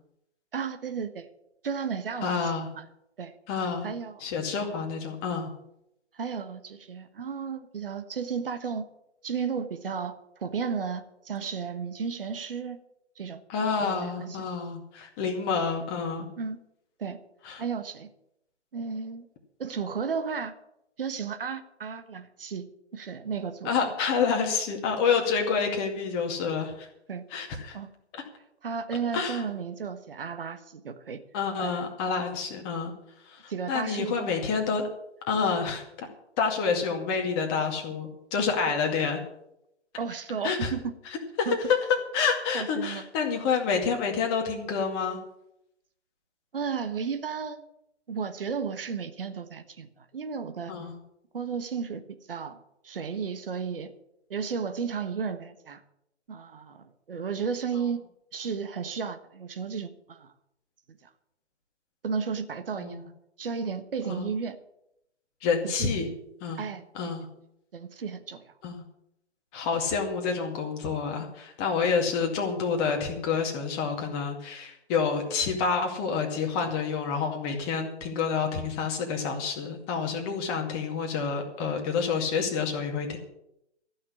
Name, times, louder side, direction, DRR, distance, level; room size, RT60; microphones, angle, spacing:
voice 1, 0.5-1.3 1.6-2.8 3.2-3.3 3.8-4.3 6.1-8.8 9.2-12.8 13.2-13.4 13.8-14.4 16.4-16.6 17.0-17.2 17.6-18.1 18.7-19.3 19.6-20.5 21.0-22.7 22.9-23.9 27.1-27.2 27.7-27.9 28.6-31.2 31.6-31.8 33.5-34.3 40.0-40.9 41.4-41.6 42.5-43.0 46.5-47.6 48.1-50.7 51.3-52.0 52.3-52.6 52.8-53.9 54.3-55.8 56.3-58.0 58.3-60.3 62.0-63.0 63.4-64.6 65.6-66.1 66.6-67.1 67.7-68.5, right 6 dB, 50° right, 8 dB, 1.5 m, -33 dB
voice 2, 2.2-2.7 3.5-3.9 4.2-5.5 13.5-16.3 17.4-17.6 23.6-26.9 27.3-27.8 28.1-28.2 29.1-29.4 31.3-32.9 33.2-34.9 35.3-36.1 36.4-39.2 40.4-40.7 41.4-41.8 42.1-45.2 50.7-51.0 62.7-63.1 64.1-64.3 65.4-66.1 66.4-66.6 66.9-67.3 68.6-68.8 69.5-83.2, left 5 dB, 20° left, 2 dB, 2.2 m, -28 dB
14.0 x 6.5 x 9.6 m, 0.81 s
figure-of-eight pair, 135°, 35 cm